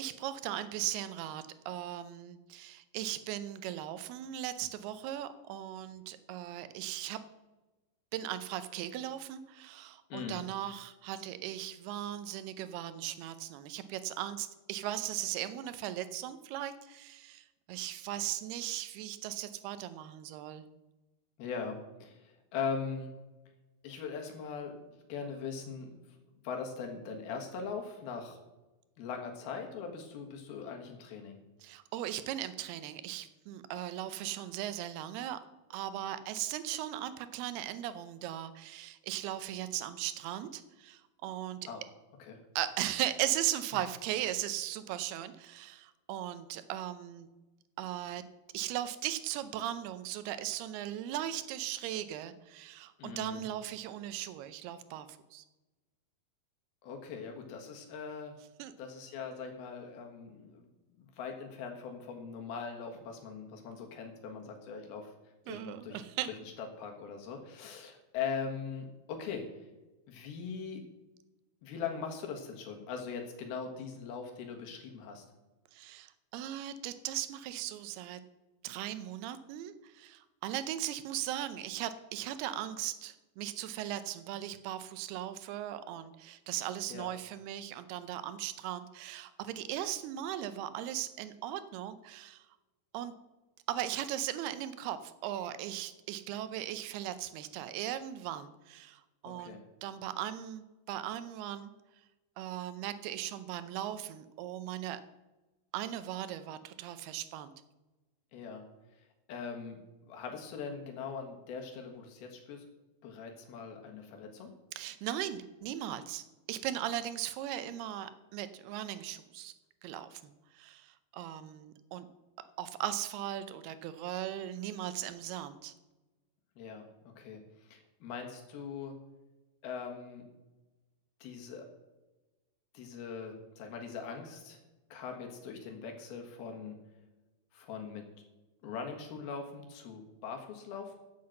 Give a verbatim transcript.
Ich brauche da ein bisschen Rat. Ähm, ich bin gelaufen letzte Woche und, äh, ich habe bin ein fünf K gelaufen und Mhm. danach hatte ich wahnsinnige Wadenschmerzen und ich habe jetzt Angst. Ich weiß, das ist irgendwo 'ne Verletzung vielleicht. Ich weiß nicht, wie ich das jetzt weitermachen soll. Ja. Ähm, ich würde erst mal gerne wissen, w war das dein dein erster Lauf nach langer Zeit oder bist du bist du eigentlich im Training? Oh, ich bin im Training. Ich, hm, äh, laufe schon sehr, sehr lange, aber es sind schon ein paar kleine Änderungen da. Ich laufe jetzt am Strand und, äh, Ah, okay. es ist 'n fünf K, es ist superschön und, ähm, äh, ich laufe dicht zur Brandung, so da ist so 'ne leichte Schräge und dann Mhm. laufe ich ohne Schuhe. Ich laufe barfuß. Okay, ja gut, das ist äh, das ist ja, sage ich mal, ähm, weit entfernt vom vom normalen Laufen, was man was man so kennt, wenn man sagt so: „Ja, ich laufe durch 'n Ja. durch 'n durch 'n Stadtpark“ oder so. Ähm, okay. Wie wie lang machst du das denn schon? Also, jetzt genau diesen Lauf, den du beschrieben hast? Äh, d das mache ich so seit drei Monaten. Allerdings, ich muss sagen, ich hat ich hatte Angst, mich zu verletzen, weil ich barfuß laufe und das alles neu Ja. für mich und dann da am Strand. Aber die ersten Male war alles in Ordnung und aber ich hatte es immer in dem Kopf: „Oh, ich ich glaube, ich verletze mich da irgendwann.“ Und Okay. dann bei einem bei einem Run, äh, merkte ich schon beim Laufen: „Oh, meine eine Wade war total verspannt.“ Ja. Ähm, hattest du denn genau an der Stelle, wo du's jetzt spürst, bereits mal eine Verletzung? Nein, niemals. Ich bin allerdings vorher immer mit Running Shoes gelaufen, ähm, und auf Asphalt oder Geröll, niemals im Sand. Ja, okay. Meinst du, ähm, diese diese, sage ich mal, diese Angst kam jetzt durch den Wechsel von von mit Runningschuhen laufen zu Barfußlaufen?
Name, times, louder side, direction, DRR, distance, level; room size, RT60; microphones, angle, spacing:
voice 1, 0.0-7.2 8.1-20.6 31.6-35.4 35.7-41.6 42.6-47.3 47.8-48.2 48.5-55.4 58.6-58.7 65.5-66.3 75.7-78.2 78.6-92.4 92.9-93.1 93.7-101.7 102.4-105.0 105.7-107.5 114.8-119.5 119.8-122.1 122.6-125.7, right 12 dB, 80° right, 12 dB, 2.7 m, -38 dB
voice 2, 10.1-10.4 21.4-23.1 23.8-26.2 26.4-28.4 29.0-31.4 41.7-41.9 42.2-42.4 43.7-43.8 53.0-53.4 56.8-58.3 58.8-60.7 61.0-65.1 65.5-66.0 66.3-69.7 70.1-70.8 71.6-75.2 86.9-87.1 99.2-99.6 108.3-108.6 109.0-109.8 110.1-112.7 113.0-114.5 126.6-126.9 127.2-128.9 129.6-130.2 131.2-131.7 132.7-134.6 134.9-136.8 137.5-138.0 138.6-141.0, left 5 dB, 70° left, 3 dB, 3.4 m, -41 dB
9.5 x 7.7 x 7.6 m, 1.1 s
omnidirectional pair, 4.6 m